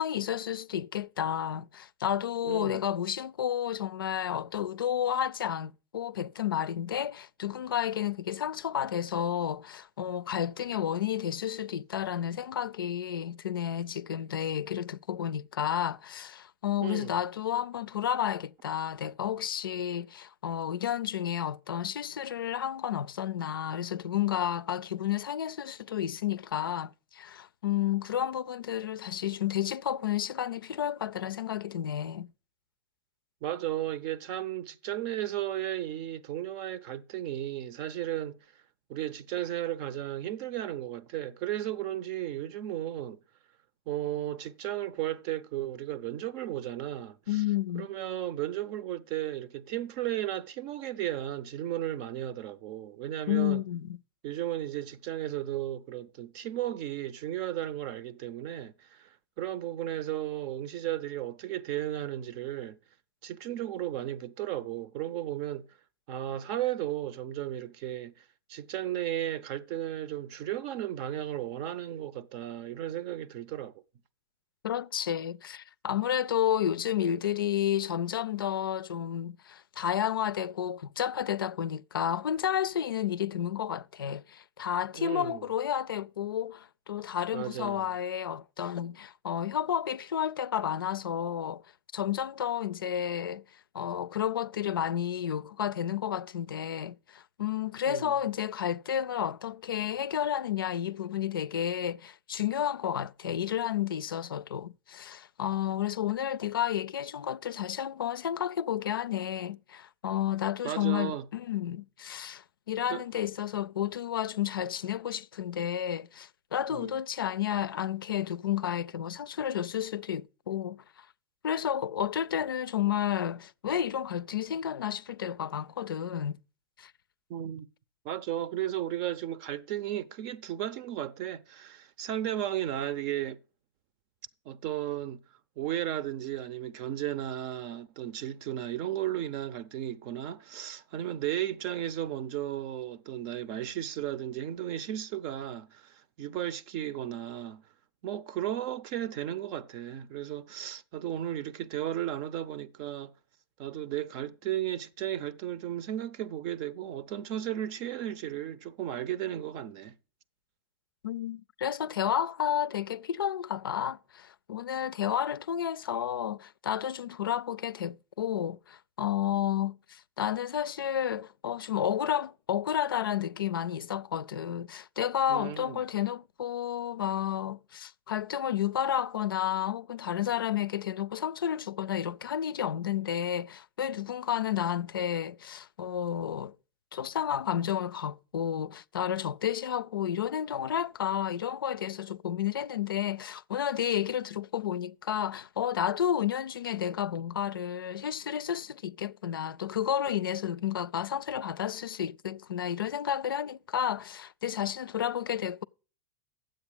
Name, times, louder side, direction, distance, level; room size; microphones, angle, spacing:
voice 1, 0.0-32.3 47.3-47.9 53.3-54.0 74.6-91.6 91.9-93.4 93.7-121.1 121.4-126.4 126.8-126.9 161.0-186.5 186.9-205.6, left 10 dB, 85° left, 0.4 m, -31 dB
voice 2, 2.4-2.8 16.8-17.1 33.4-38.4 38.9-43.2 43.9-47.4 47.7-53.6 54.2-59.1 59.4-62.8 63.2-65.7 66.1-68.1 68.5-73.7 84.9-85.4 87.3-87.9 97.9-98.1 110.6-111.3 112.9-113.0 116.7-116.9 127.3-127.7 128.0-133.4 134.5-135.2 135.6-147.6 148.0-153.1 153.6-160.0 175.3-175.8, right 12 dB, 50° right, 0.7 m, -34 dB
9.5 x 7.7 x 5.0 m
hypercardioid pair, 100°, 11 cm